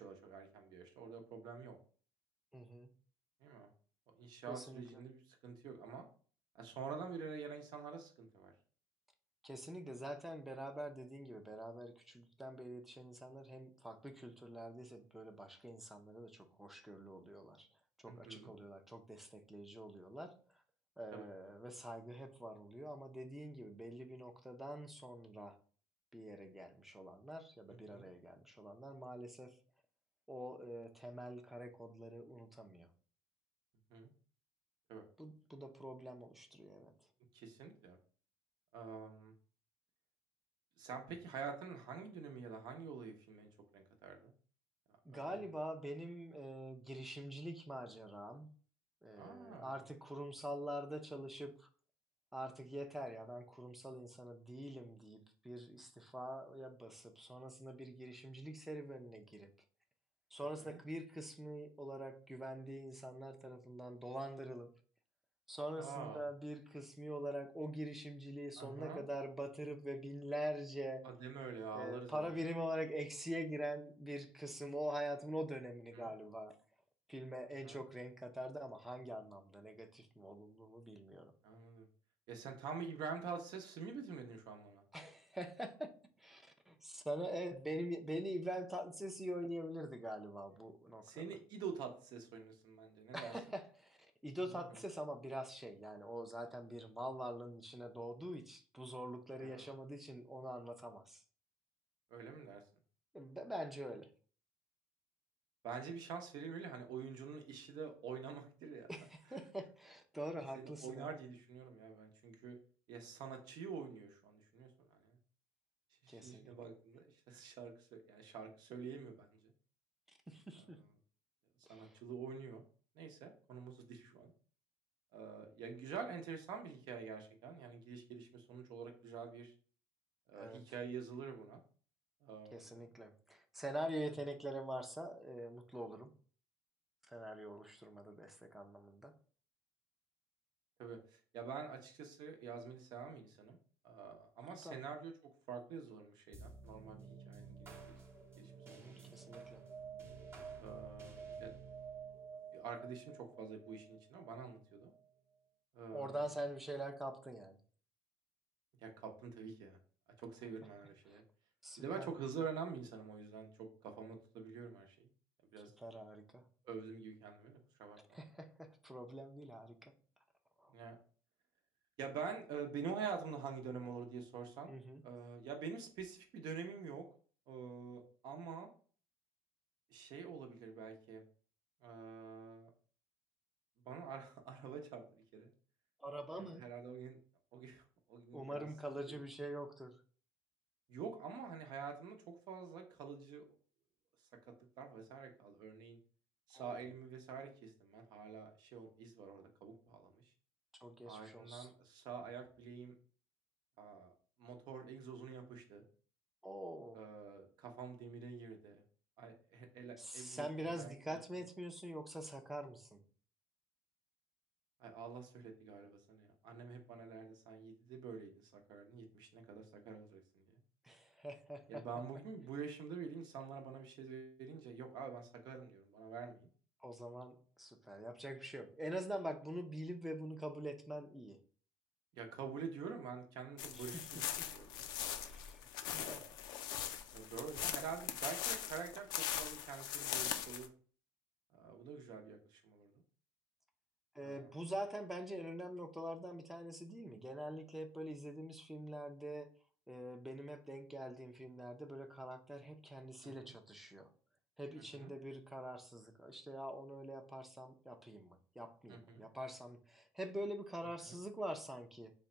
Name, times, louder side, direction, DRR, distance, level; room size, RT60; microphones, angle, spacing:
voice 1, 0.0-1.8 3.4-3.7 4.1-6.0 6.5-8.5 18.1-18.5 21.1-21.4 27.7-28.1 33.9-34.1 34.9-35.0 37.3-38.0 38.7-39.3 40.8-44.3 45.1-45.4 49.2-49.8 60.6-60.8 65.8-66.2 68.6-69.0 71.0-72.3 75.9-76.1 77.6-77.8 81.4-81.9 82.3-84.8 91.0-93.4 94.4-94.8 99.4-99.7 102.1-102.6 105.6-108.9 109.3-109.4 110.5-112.6 112.9-115.2 116.0-119.5 120.6-120.9 121.7-122.6 122.9-124.3 125.1-129.5 130.3-131.6 132.2-132.8 140.8-143.6 143.8-145.1 145.5-148.0 148.4-149.1 150.5-151.5 152.5-154.9 155.7-156.2 158.8-159.8 160.2-161.2 161.8-165.1 165.5-165.7 166.6-168.2 170.7-171.0 172.0-174.7 175.0-177.1 177.5-178.7 179.9-181.2 181.8-182.7 183.8-185.5 186.4-187.2 187.5-187.8 188.1-188.7 189.1-189.2 190.9-193.4 194.8-196.0 196.5-200.3 201.1-202.9 203.8-204.1 204.4-205.8 206.9-208.8 209.2-210.9 214.8-220.6 221.7-226.5 232.1-234.9 236.0-236.3 237.1-240.7 241.5-242.9 244.2-244.6 253.2-253.6 254.9-255.1 258.9-259.2 261.0-261.2, right 6 dB, 65° right, 4 dB, 0.8 m, -48 dB
voice 2, 2.5-2.9 4.5-5.0 9.4-17.7 18.0-20.3 21.0-25.5 26.1-29.6 30.3-32.9 35.2-36.9 45.0-48.5 49.0-51.7 52.3-59.5 60.3-64.7 65.5-71.0 71.7-76.5 77.1-81.3 84.9-91.2 93.1-101.2 103.1-104.1 108.9-111.2 116.1-116.5 120.3-120.8 121.7-122.0 130.4-130.6 132.5-136.1 137.1-139.1 144.6-144.8 148.7-149.6 155.9-157.6 161.1-161.2 161.6-162.1 165.8-166.4 168.1-169.9 170.6-170.7 174.7-175.0 186.0-186.6 188.3-190.0 196.5-196.8 200.8-201.7 206.4-207.0 210.0-213.0 220.8-221.9 226.8-231.4 233.7-233.8 234.4-234.5 235.2-236.2 244.1-249.5 249.9-254.1 254.6-262.1, right 1 dB, 5° right, 4 dB, 0.5 m, -45 dB
sound 1, 146.3-155.0, right 6 dB, 30° right, 0.8 m, -52 dB
sound 2, 233.6-240.7, left 10 dB, 65° left, 0.4 m, -41 dB
3.3 x 2.2 x 3.8 m, 0.42 s
supercardioid pair, 105°, 8 cm